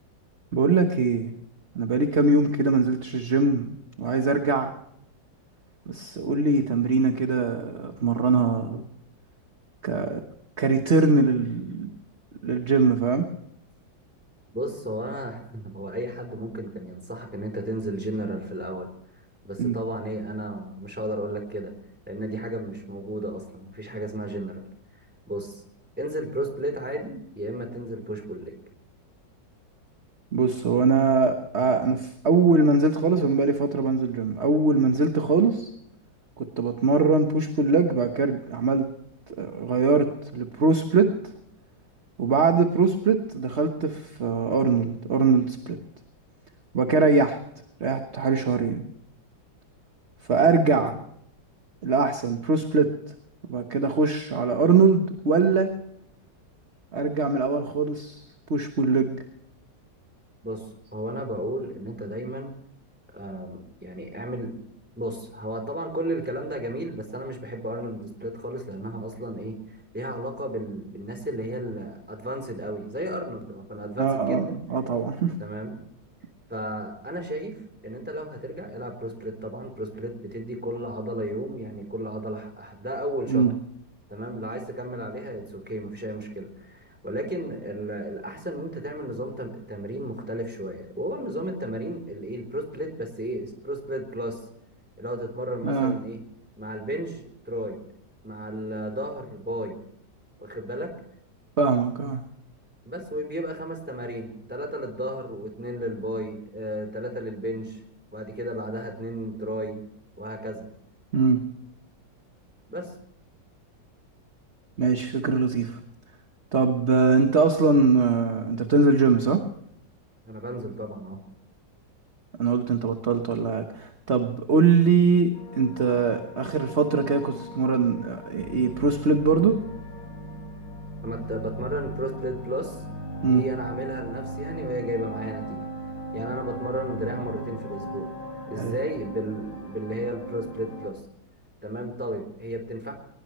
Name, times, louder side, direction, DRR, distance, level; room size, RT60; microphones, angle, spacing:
voice 1, 0.5-1.3 1.7-4.7 5.9-8.8 9.8-10.2 10.6-11.9 12.4-13.3 19.6-19.8 30.3-35.7 36.4-38.9 39.4-41.1 42.2-45.8 46.7-47.4 47.8-48.8 50.3-50.9 51.8-52.9 53.5-55.7 56.9-58.2 58.5-59.2 74.0-75.3 83.3-83.5 95.6-96.0 101.6-102.2 111.1-111.4 114.8-115.8 116.5-119.4 122.4-129.6 133.2-133.5 138.6-138.7, right 4 dB, 40° right, 6 dB, 1.4 m, -22 dB
voice 2, 14.5-18.9 19.4-21.7 22.1-24.7 25.3-25.6 26.0-28.6 50.7-50.9 60.4-60.6 60.9-62.5 63.1-64.5 65.0-74.6 75.4-75.7 76.5-83.5 84.1-94.4 95.0-96.2 96.6-97.8 98.2-99.8 100.4-100.9 102.9-107.8 108.1-109.8 110.2-110.7 112.7-112.9 120.3-121.2 131.0-132.8 133.2-135.7 136.1-138.1 138.5-141.0 141.6-142.9, right 1 dB, 5° right, 4 dB, 3.7 m, -33 dB
sound 1, 125.3-140.9, right 1 dB, 80° left, 4.4 m, -37 dB
21.5 x 20.0 x 3.2 m, 0.69 s
omnidirectional pair, 2.0 m